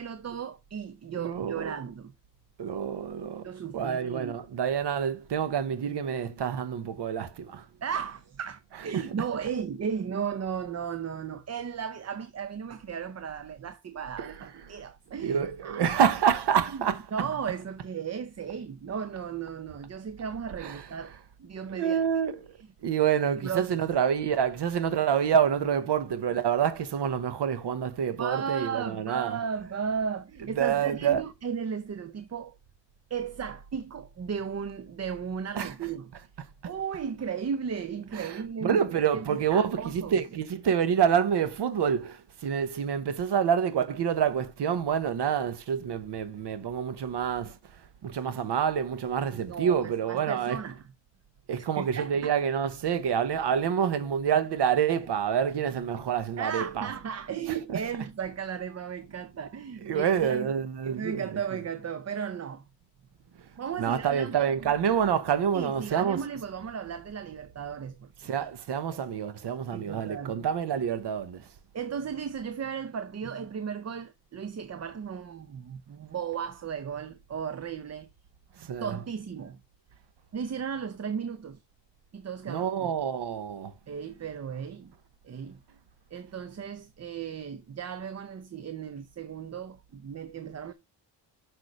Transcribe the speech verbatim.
todo y yo No, llorando. no, Yo no. Bueno, sufrí. bueno, Diana, tengo que admitir que me estás dando un poco de lástima. ¡Ah! No, ey, ey, no, no, no, no, no. En la vida, a mí, a mí no me crearon para darle lástima a las mentiras. Y- No, ¿eso qué es? Ey, no, no, no, no. Yo sé que vamos a regresar, Dios mediante. Y bueno, quizás en Pronto. otra vida, quizás en otra vida o en otro deporte, pero la verdad es que somos los mejores jugando a este deporte y bueno, Va, nada. va, va. Estás Ta- ta- cayendo en el estereotipo exactico de un, de un argentino. Uy, increíble, increíble, Bueno, pero increíble, porque vos hermoso. quisiste, quisiste venir a hablarme de fútbol. Si me, si me empezás a hablar de cualquier otra cuestión, bueno, nada, yo me, me- me pongo mucho más, mucho más amable, mucho más receptivo, No, es pero más bueno, es, persona. es como que yo te diga que no sé, que hable- hablemos del Mundial de la Arepa, a ver quién es el mejor haciendo arepas. Él saca la arepa, me encanta. Y bueno, Ese, no, ese me encantó, me no- encantó. Pero no. Vamos a no, seguir está bien, está bien, hablando. calmémonos, Sí, calmémonos, sí, seamos, bajémosle y volvamos a hablar de la Libertadores, porque sea- seamos amigos, seamos sí, amigos, dale, total. contame la Libertadores. Entonces, listo, yo fui a ver el partido. El primer gol lo hice, que aparte fue un bobazo de gol, horrible, Sí. tontísimo. Lo hicieron a los tres minutos y todos quedamos como, No. ey, pero ey, ey. Entonces, eh, ya luego en el, si- en el segundo me, empezaron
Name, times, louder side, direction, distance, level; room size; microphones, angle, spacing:
voice 1, 0.0-2.1 3.4-4.4 7.8-15.8 16.7-16.8 17.1-22.0 23.4-23.7 28.2-32.6 33.1-36.1 36.6-40.2 49.3-50.8 51.8-52.3 56.4-60.5 60.8-62.7 63.6-64.7 65.5-68.5 69.7-70.4 71.7-78.1 78.8-79.6 80.3-81.6 82.1-82.9 83.9-84.9 85.2-85.6 86.1-90.7, right 7 dB, 40° right, 0.6 m, -35 dB
voice 2, 1.2-1.7 2.6-3.5 3.7-7.7 8.9-9.1 14.2-14.8 15.2-17.1 20.6-20.9 21.8-29.4 30.6-31.2 35.6-35.7 38.1-50.6 51.5-56.9 57.5-57.8 59.8-61.4 63.4-63.5 63.8-66.2 68.2-71.5 78.6-79.0 82.5-83.7, right 8 dB, 70° right, 1.1 m, -27 dB
6.5 x 6.3 x 3.0 m
cardioid pair, 100°, 43 cm